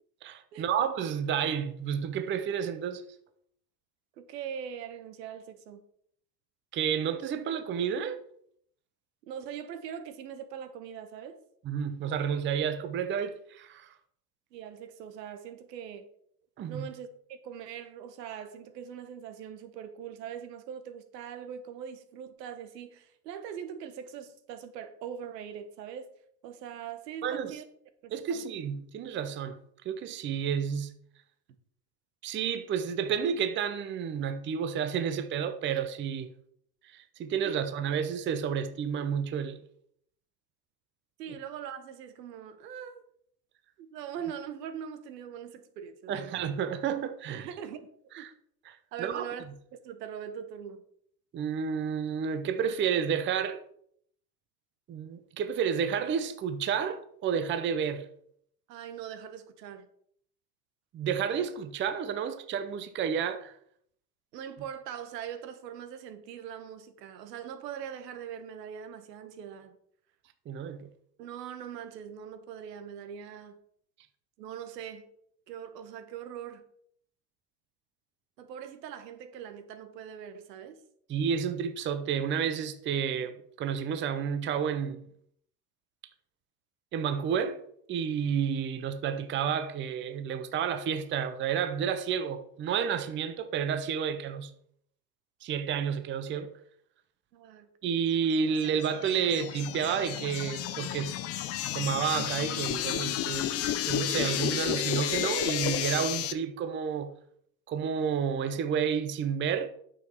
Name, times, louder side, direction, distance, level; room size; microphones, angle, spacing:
voice 1, 0.2-3.0 6.7-8.2 11.6-13.9 16.6-16.9 27.2-27.6 28.1-29.6 29.8-30.9 32.2-36.3 36.9-39.6 46.1-47.5 48.1-48.3 48.6-49.3 51.3-53.6 54.9-58.1 60.9-63.5 70.5-70.9 81.1-85.0 86.9-87.6 87.9-94.5 95.4-96.5 97.8-101.1 101.7-103.5 103.9-107.1 107.7-109.7, right 7 dB, 25° right, 0.7 m, -30 dB
voice 2, 4.2-5.8 9.3-11.4 14.5-16.1 16.7-26.1 26.4-27.6 28.0-28.5 37.3-37.4 41.2-43.0 43.8-46.4 47.4-47.9 48.2-48.3 48.9-49.4 49.7-50.8 58.7-59.9 64.3-69.8 71.2-73.6 74.4-75.1 75.5-76.6 78.4-80.8 97.3-97.7, right 8 dB, 80° right, 1.4 m, -42 dB
sound 1, 98.3-106.3, left 11 dB, 30° left, 0.6 m, -32 dB
9.2 x 6.0 x 4.5 m
supercardioid pair, 115°, 49 cm